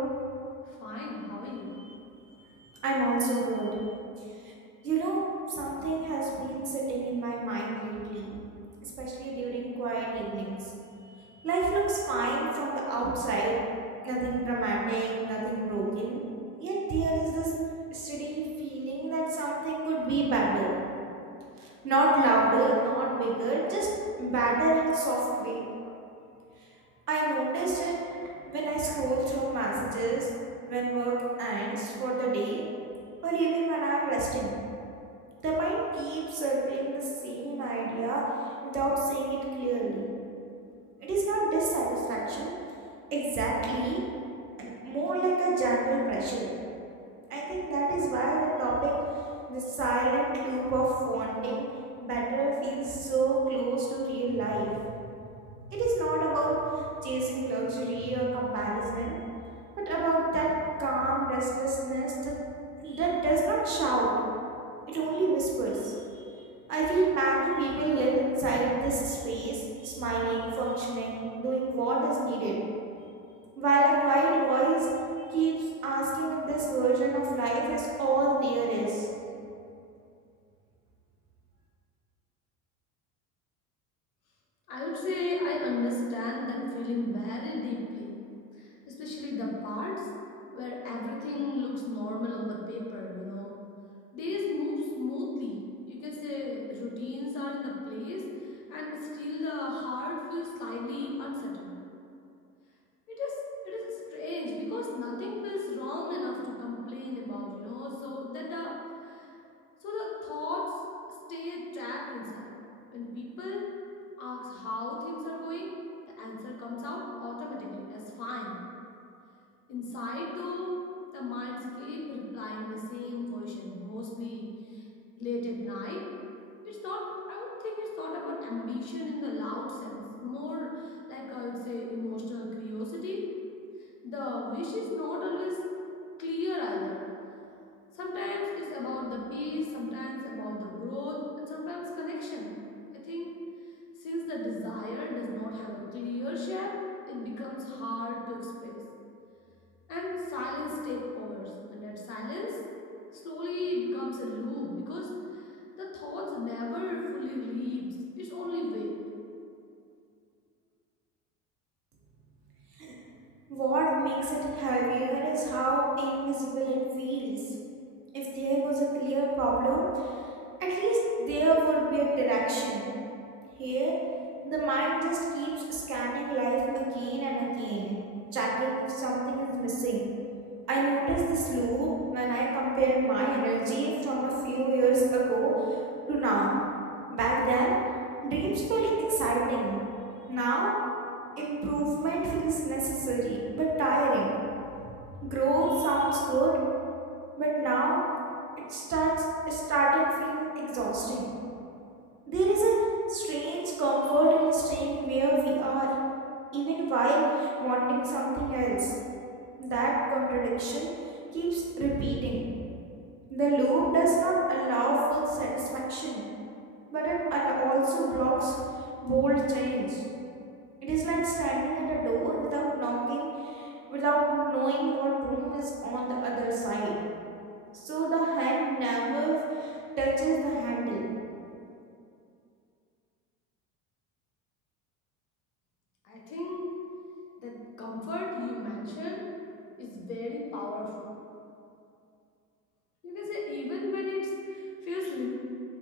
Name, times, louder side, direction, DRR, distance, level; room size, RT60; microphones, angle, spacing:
voice 1, 0.7-1.7 84.7-88.1 88.6-90.1 90.5-93.5 94.1-98.2 98.5-101.7 103.1-103.3 103.6-108.7 109.1-109.3 109.8-110.7 111.3-112.5 112.9-113.6 114.2-115.7 116.2-118.6 119.7-120.7 121.1-124.8 125.2-126.0 126.6-127.0 127.3-133.2 134.0-135.6 136.2-137.0 137.9-142.6 142.9-143.3 144.0-146.7 147.1-148.8 149.9-152.6 153.1-155.1 155.3-155.5 155.8-157.9 158.2-158.9 236.0-236.7 237.4-239.2 239.8-241.2 243.0-245.3, left 2 dB, 65° left, -2 dB, 0.7 m, -35 dB
voice 2, 2.6-3.9 4.8-8.4 9.0-10.6 11.4-13.5 14.0-16.2 16.6-17.5 17.9-20.7 21.6-23.9 24.2-25.6 27.1-27.9 28.5-30.3 30.7-32.7 33.2-34.5 35.4-38.2 38.6-40.1 41.0-42.5 43.1-44.0 44.6-46.5 47.3-48.9 49.5-51.7 52.0-54.7 55.7-59.2 59.9-60.5 60.8-62.3 62.8-64.1 64.9-65.9 66.7-72.6 73.6-74.9 75.3-79.1 162.8-162.9 163.5-167.4 168.1-170.1 170.6-172.9 173.6-173.9 174.4-178.0 178.3-180.0 180.7-185.8 186.1-186.5 187.1-187.8 188.2-189.8 190.3-190.7 191.4-194.3 195.2-196.5 197.4-198.0 198.6-199.1 199.5-201.3 202.3-202.7 203.1-205.9 206.5-208.9 209.6-210.9 211.3-212.4 213.3-216.2 216.9-218.6 219.0-220.0 220.8-226.9 227.7-231.1, right 2 dB, 85° right, -3 dB, 0.7 m, -28 dB
3.5 x 2.4 x 2.4 m, 2.5 s
figure-of-eight pair, 70°, 46 cm